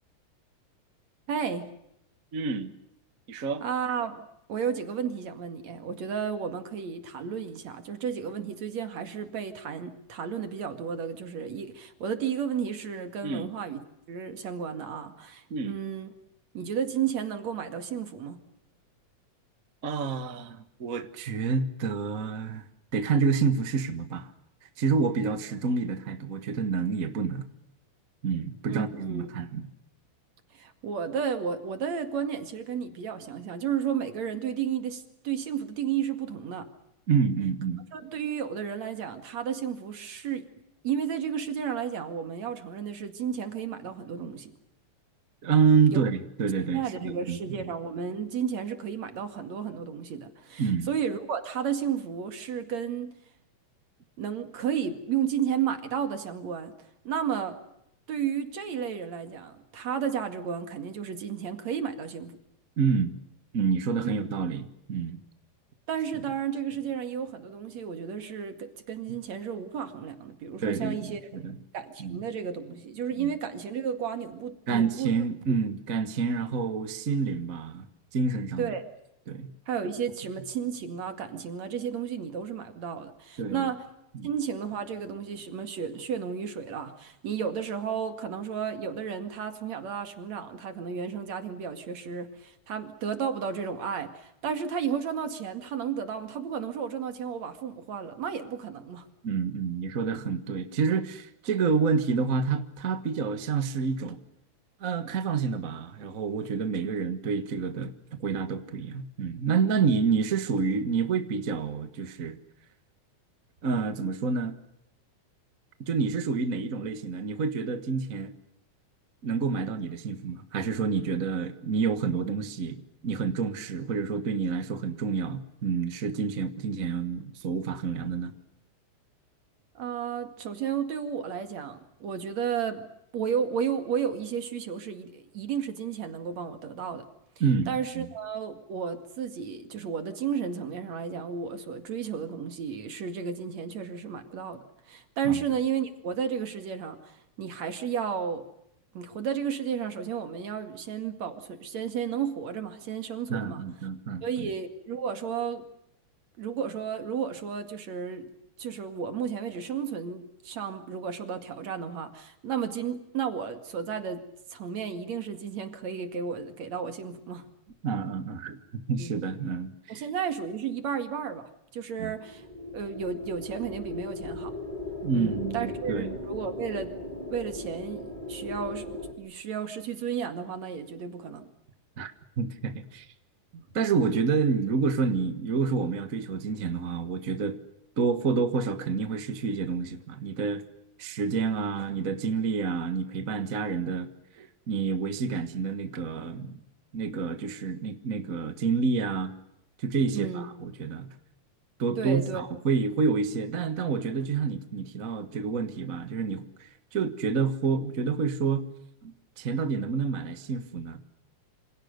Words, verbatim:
哎，嗯，你说。啊，我有几个问题想问你，我觉得我们可以谈论一下，就是这几个问题最近还是被谈谈论的比较多的，就是一，我的第一个问题是跟文嗯化与价值相关的啊，嗯嗯，你觉得金钱能够买到幸福吗？啊，我觉得得看这个幸福是什么吧。其实我比较持中立的态度，我觉得能也不能。嗯，不知道你怎么嗯，看呢？我的我我的观点其实跟你比较相像，就是说每个人对定义的对幸福的定义是不同的。嗯嗯嗯说对于有的人来讲，他的幸福是因为在这个世界上来讲，我们要承认的是，金钱可以买到很多东西。嗯，对对对对，现在的这是的，是的。个世界上，我们金钱是可以买到很多很多东西的。所以，嗯如果他的幸福是跟能可以用金钱买到的相关，那么对于这一类人来讲，他的价值观肯定就是金钱可以买到幸福。嗯嗯，你说的很有道理。嗯，但是，当然，这个世界上也有很多东西，我觉得是跟跟金钱是无法衡量的。比如说，对对对，像一些是的。感情的嗯这个东西，就是因为嗯，感情这个瓜拧不感拧不住。情，嗯，感情，然后心灵吧，精神上的。对，对还有一些什么亲情啊、感情啊这些东西，你都是买不到的。对。那亲嗯情的话，这个东西什么血血浓于水了。你有的时候可能说，有的人他从小到大成长，他可能原生家庭比较缺失，他得到不到这种爱。但是他以后赚到钱，他能得到吗？他不可能说我赚到钱，我把父母换了，那也不可能嘛。嗯嗯，你说的很对。其实这个问题的话，它它比较像是一种呃开放性的吧。然后我觉得每个人对这个的回答都不一样。嗯，那那你你是属于你会比较就是呃怎么说呢？就你是属于哪一种类型的？你会觉得金钱能够买到你的幸福吗？还是说你觉得你有很多东西你很重视，或者说对你来说很重要？嗯，是金钱金钱所无法衡量的呢？呃，首先对于我来讲，我觉得我有我有我有一些需求是一一定是金钱能够帮我得到的，但是呢，嗯我自己就是我的精神层面上来讲，我所追求的东西是这个金钱确实是买不到的。但是呢，因为你活在这个世界上，你还是要你活在这个世界上，首先我们要先保存，先先能活着嘛，先生存嘛。嗯嗯嗯所嗯嗯以如果说，如果说，如果说就是就是我目前为止生存上如果受到挑战的话，那么金那我所在的层面一定是金钱可以给我给到我幸福吗？嗯嗯嗯，是的。嗯我现在属于是一半儿一半儿吧，就是呃有有钱肯定比没有钱好。嗯，但是嗯，对。如果为了为了钱需要需要失去尊严的话，那也绝对不可能。对。但是我觉得，如果说你如果说我们要追求金钱的话，我觉得多或多或少肯定会失去一些东西吧。你的时间啊，你的精力啊，你陪伴家人的，你维系感情的那个那个就是那那个精力啊，就这一些吧。嗯，我觉得多多少对对。会会有一些，但但我觉得就像你你提到这个问题吧，就是你就觉得或觉得会说，钱到底能不能买来幸福呢？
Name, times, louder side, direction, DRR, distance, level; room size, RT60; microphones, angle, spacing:
voice 1, 1.3-1.7 3.4-4.2 4.5-16.1 16.5-18.4 28.7-29.3 30.5-36.7 37.9-40.5 40.8-44.5 45.9-46.0 46.7-53.1 54.2-56.7 57.0-57.6 58.1-62.4 64.0-64.3 65.9-71.2 71.7-75.2 78.6-78.9 79.7-83.8 84.2-99.1 106.8-107.0 129.7-132.8 133.1-137.1 137.7-148.4 148.9-153.6 154.2-155.6 156.4-158.3 158.6-164.2 164.5-167.4 169.0-169.3 169.9-172.5 172.7-174.5 175.1-176.9 177.3-178.9 179.2-181.5 183.5-183.8 200.0-200.4 202.0-202.5, right 7 dB, 65° right, 8 dB, 3.3 m, -33 dB
voice 2, 2.3-2.7 3.3-3.6 13.2-13.5 15.5-15.8 19.8-22.7 22.9-24.3 24.8-27.5 28.2-29.7 37.1-37.8 45.4-47.7 50.6-50.9 62.8-63.1 63.5-65.2 70.6-71.6 72.0-72.2 73.2-73.3 74.7-77.8 78.1-78.7 79.3-79.5 83.4-83.7 84.1-84.3 99.2-104.2 104.8-107.9 108.2-112.3 113.6-114.6 115.8-118.3 119.2-128.3 137.4-138.1 145.2-145.4 153.3-154.5 167.8-170.0 172.0-172.1 175.0-176.2 182.0-183.1 183.7-187.6 188.0-190.6 191.0-196.6 196.9-199.3 199.8-201.1 201.8-208.6 209.0-211.0, right 5 dB, 40° right, 9 dB, 1.4 m, -28 dB
sound 1, 172.1-179.1, left 1 dB, 15° right, 3.3 m, -38 dB
27.5 x 26.5 x 6.6 m, 0.79 s
omnidirectional pair, 3.4 m